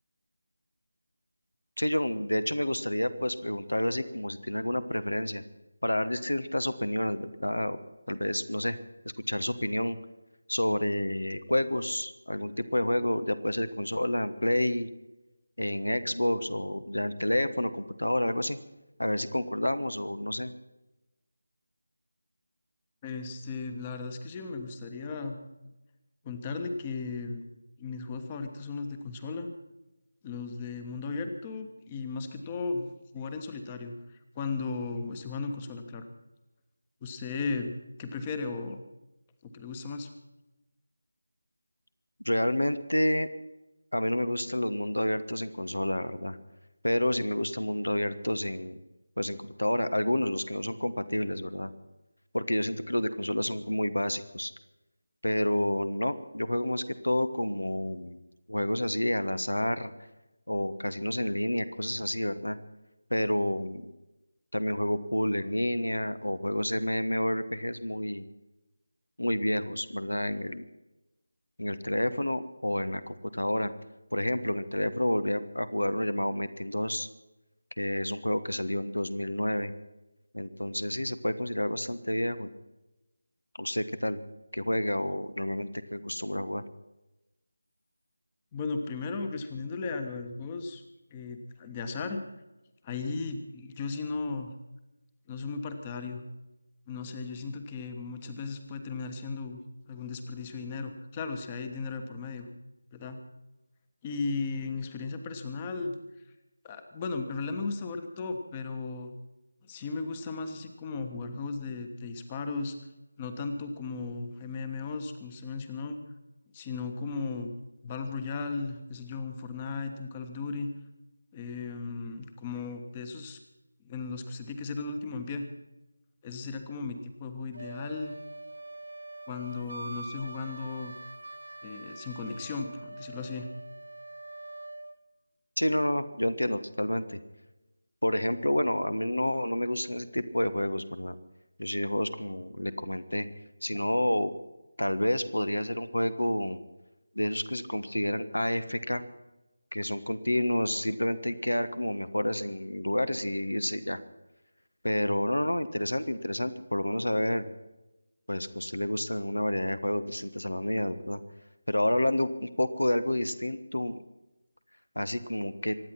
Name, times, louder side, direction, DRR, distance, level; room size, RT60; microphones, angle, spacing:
voice 1, 1.8-5.4 5.8-7.8 8.1-8.8 9.3-10.0 10.5-14.9 15.6-18.6 19.0-20.5 42.2-43.3 43.9-46.4 46.8-48.8 49.2-51.7 52.3-54.5 55.2-58.2 58.5-59.9 60.5-62.6 63.1-63.9 64.5-68.2 69.2-70.6 71.6-73.7 74.1-77.1 77.8-79.7 80.3-82.5 83.6-84.2 84.5-86.6 135.6-137.2 138.0-141.2 141.6-143.3 143.6-144.3 144.8-146.6 147.1-149.0 149.7-154.0 154.8-157.5 158.3-161.2 161.7-164.0 164.9-165.8, left 1 dB, 80° left, 14 dB, 1.2 m, -29 dB
voice 2, 23.0-25.4 26.2-27.4 27.8-29.5 30.2-36.0 37.0-37.7 38.0-38.8 39.4-40.1 88.5-90.8 91.1-92.2 92.8-94.5 95.3-96.2 96.9-99.6 99.9-102.5 102.9-103.2 104.0-106.0 106.6-109.1 109.6-112.7 113.2-116.0 116.5-117.5 117.8-120.7 121.3-123.4 123.8-125.5 126.2-128.1 129.3-130.9 131.6-133.5, left 4 dB, 15° left, 7 dB, 1.2 m, -36 dB
Wind instrument woodwind instrument, 127.5-135.0, right 2 dB, 65° right, 1.2 m, -44 dB
25.0 x 9.8 x 5.9 m, 1.0 s
figure-of-eight pair, 160°, 0 cm